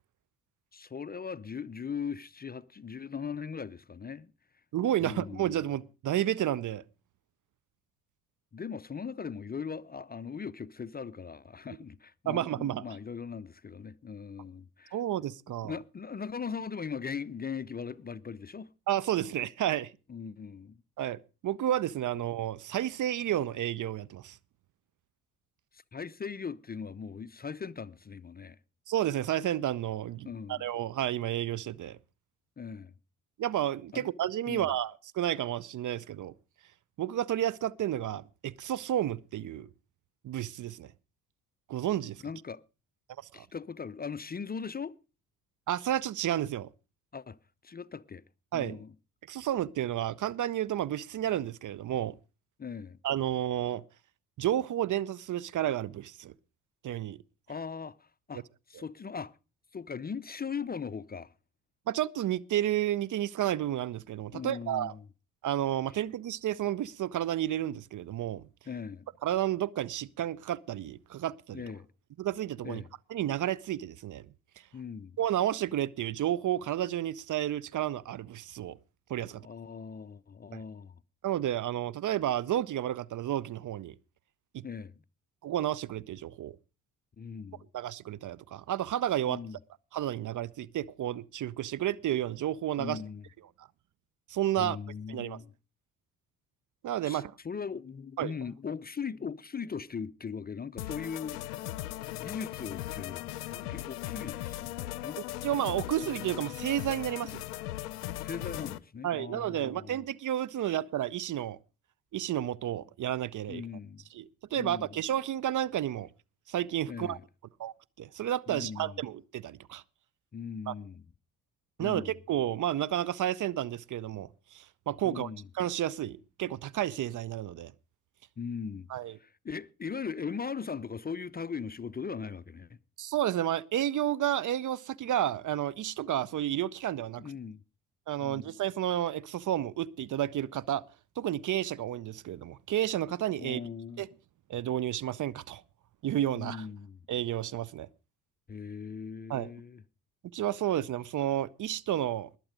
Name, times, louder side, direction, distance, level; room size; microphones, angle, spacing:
voice 1, 0.7-4.3 5.0-5.6 8.5-15.0 15.6-18.7 20.1-20.8 25.7-28.6 30.2-30.6 32.6-32.9 33.9-34.1 34.5-34.7 42.2-42.6 43.3-44.9 47.1-47.4 47.6-48.2 48.5-48.9 52.6-53.0 57.5-59.4 59.7-61.3 64.3-65.0 68.7-69.1 71.5-71.9 72.6-72.9 74.7-75.2 79.4-80.9 84.6-85.0 87.2-87.6 89.3-89.6 92.8-93.3 94.6-95.5 97.0-101.5 102.2-105.2 108.2-110.0 110.7-110.8 113.5-114.1 114.5-114.9 116.9-117.2 118.5-119.0 120.3-121.0 121.8-122.1 125.0-125.4 128.4-128.9 129.2-132.8 137.2-137.6 138.2-138.5 143.4-144.0 146.3-147.0 148.5-149.8, left 6 dB, 20° left, 0.6 m, -39 dB
voice 2, 4.7-6.8 12.3-12.8 14.9-15.7 18.9-19.9 21.0-24.4 28.9-32.0 33.4-36.3 37.0-39.7 40.2-40.9 41.7-42.2 43.3-43.5 45.7-46.7 48.5-48.8 49.3-52.1 53.0-53.8 54.4-56.3 56.8-57.2 61.9-64.9 65.4-68.4 69.2-71.6 72.2-72.8 73.1-74.2 75.2-78.8 79.1-79.5 81.2-83.9 85.4-86.6 87.7-89.4 89.9-93.0 94.3-94.8 95.1-95.4 96.8-97.3 98.2-98.3 105.4-107.4 109.0-111.6 112.1-113.6 114.1-114.2 114.5-116.1 116.5-117.2 117.6-119.8 120.7-120.8 121.8-125.3 125.5-127.7 128.9-129.2 133.0-137.2 138.1-140.8 141.2-143.6 144.0-144.1 144.5-145.6 146.0-146.6 147.1-147.9 149.3-149.5 150.3-152.3, right 12 dB, 40° right, 0.7 m, -31 dB
sound 1, 100.8-108.8, left 15 dB, 80° left, 0.6 m, -38 dB
20.5 x 7.6 x 5.1 m
figure-of-eight pair, 50°, 45 cm